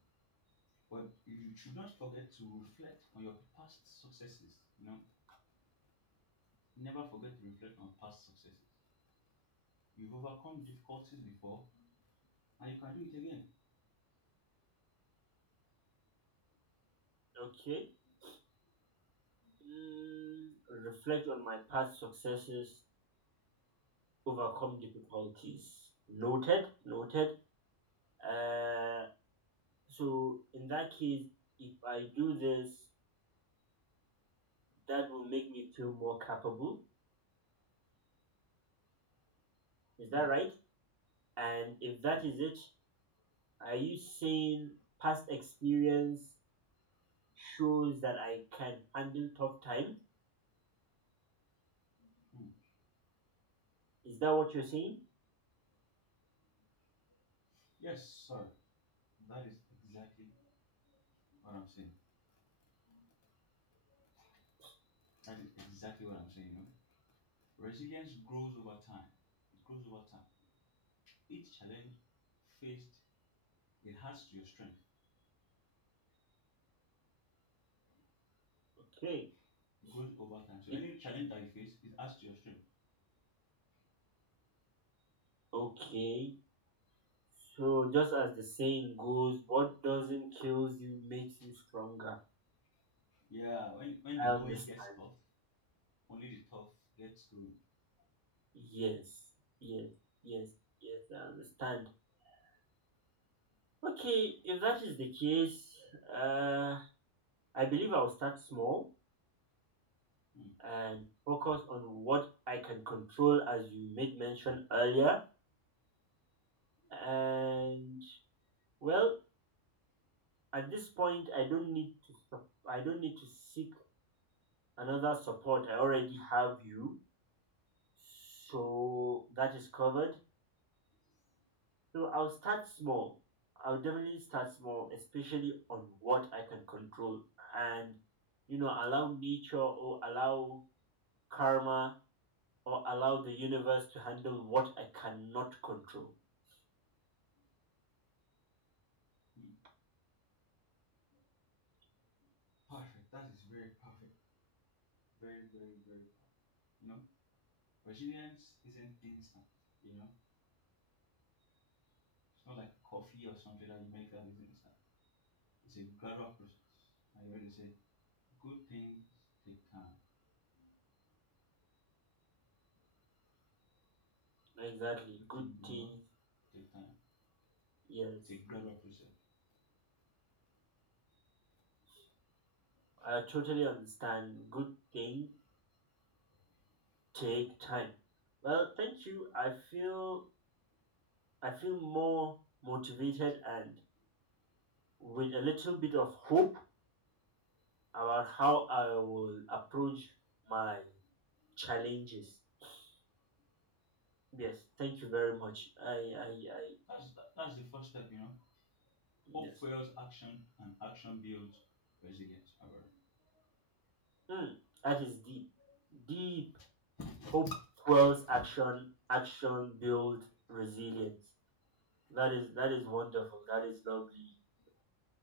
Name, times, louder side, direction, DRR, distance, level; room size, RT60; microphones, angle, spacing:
voice 1, 0.9-5.0 6.8-8.6 10.0-11.9 12.6-13.4 19.4-19.5 40.0-40.3 42.1-42.3 52.0-52.6 57.5-58.5 59.2-60.5 60.8-61.0 61.4-61.9 62.9-63.0 63.9-64.4 65.2-66.7 67.6-69.1 69.5-70.2 71.1-72.0 72.5-73.0 73.8-74.7 77.9-78.0 79.8-82.6 93.1-95.1 96.1-96.7 97.0-97.5 110.3-110.5 116.9-117.0 134.8-135.0 149.4-149.6 151.1-151.2 152.7-154.1 155.2-156.1 156.8-157.0 157.8-159.3 159.8-160.1 162.4-164.7 165.6-166.9 167.1-167.7 168.4-169.1 169.4-170.0 170.6-170.8 175.4-176.0 176.5-176.9 178.2-179.1 183.0-183.1 201.4-201.6 206.9-208.3 209.3-211.6 212.0-213.0 213.3-213.5 215.6-215.8 216.6-216.7 217.0-217.5 218.0-218.1, left 2 dB, 25° left, 0 dB, 0.6 m, -49 dB
voice 2, 17.3-17.8 18.2-18.4 19.6-22.7 24.3-25.6 26.1-27.3 28.2-29.1 29.9-31.2 31.6-32.6 34.9-36.7 40.0-40.5 41.4-42.7 43.6-44.7 45.0-46.2 47.4-49.9 54.0-54.9 64.6-64.7 79.0-79.2 85.5-86.3 87.6-92.2 94.2-94.9 98.5-99.0 99.6-99.9 100.2-100.4 100.8-101.8 103.8-106.9 107.5-108.8 110.6-115.2 116.9-118.2 118.8-119.1 120.5-121.9 122.6-123.3 123.5-123.6 124.8-126.9 128.1-130.2 131.9-133.1 133.6-134.8 135.1-137.9 138.5-140.6 141.3-141.9 142.7-146.1 174.6-176.0 177.9-178.2 183.0-184.7 184.9-185.3 187.1-187.9 188.4-190.2 191.4-192.3 192.6-193.7 195.0-196.4 197.9-200.1 200.5-200.9 201.6-202.3 202.6-202.9 204.3-206.7 209.3-209.4 214.3-214.5 214.8-215.4 215.9-216.4 217.3-217.4 217.9-218.8 219.1-220.2 220.5-221.1 222.1-224.3, right 3 dB, 50° right, 1 dB, 1.3 m, -36 dB
3.0 x 2.3 x 3.8 m, 0.29 s
omnidirectional pair, 1.3 m